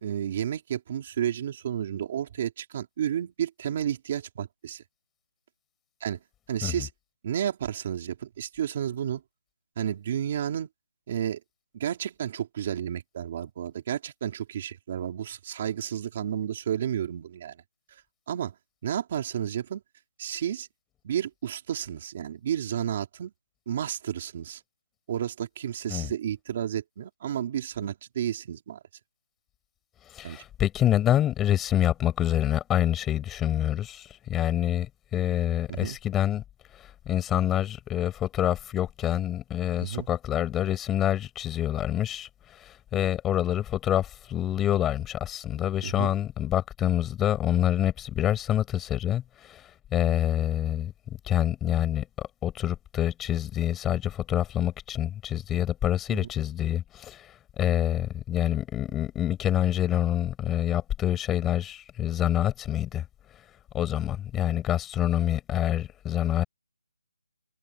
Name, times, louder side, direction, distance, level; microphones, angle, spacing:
voice 1, 0.0-4.8 6.0-6.2 6.5-6.9 7.2-9.2 9.8-10.7 11.1-11.4 11.7-17.6 18.3-18.5 18.8-19.8 20.2-20.7 21.0-23.3 23.7-24.6 25.1-28.8 30.2-30.4 35.7-36.0 39.8-40.1 45.8-46.1 56.1-56.3, right 9 dB, 25° right, 3.2 m, -31 dB
voice 2, 30.1-36.4 37.1-42.3 42.6-49.6 49.9-52.1 52.4-57.3 57.6-63.0 63.7-66.4, left 11 dB, 5° left, 6.0 m, -26 dB
hypercardioid pair, 175°, 0 cm